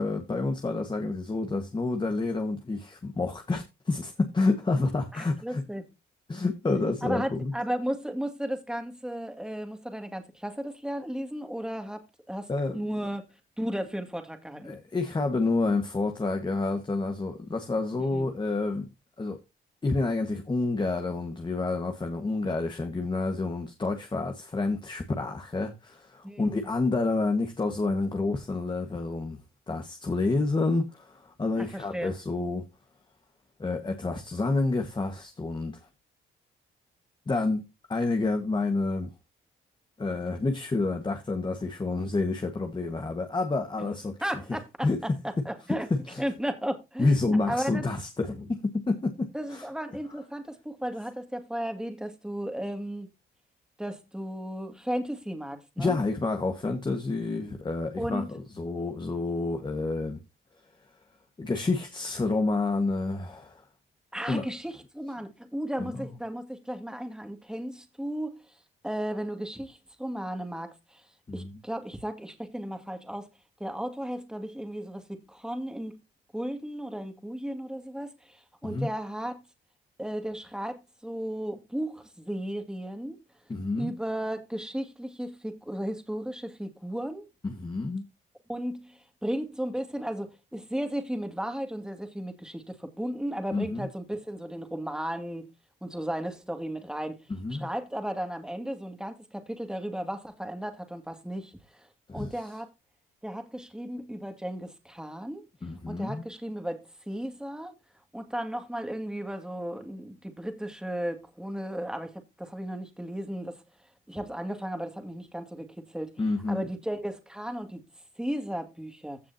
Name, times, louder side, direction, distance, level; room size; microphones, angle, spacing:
voice 1, 0.0-5.6 6.3-7.5 12.5-12.8 14.6-18.9 19.2-19.4 19.8-29.4 29.7-32.7 33.6-35.8 37.3-39.1 40.0-44.3 44.8-45.0 45.7-46.2 47.0-49.7 55.8-58.2 58.6-60.2 61.4-63.7 64.3-64.5 65.8-66.0 71.3-71.6 78.6-78.9 83.5-83.9 87.4-88.0 93.5-93.9 97.3-97.7 102.1-102.3 105.6-106.2 116.2-116.6, left 3 dB, 25° left, 1.6 m, -29 dB
voice 2, 5.1-5.9 7.0-13.2 13.6-14.7 18.1-18.3 26.2-26.6 31.6-32.1 44.2-45.9 46.2-47.8 49.3-53.1 53.8-56.0 58.0-58.3 64.1-68.5 68.8-71.0 71.3-73.3 73.6-76.0 76.3-79.4 80.0-83.2 83.8-87.3 88.5-95.5 95.8-101.9 102.1-102.7 103.2-105.4 105.9-107.7 108.1-113.6 114.1-116.2 116.5-117.8 118.2-119.2, right 1 dB, 5° right, 2.4 m, -35 dB
15.5 x 6.0 x 2.9 m
cardioid pair, 90°, 20 cm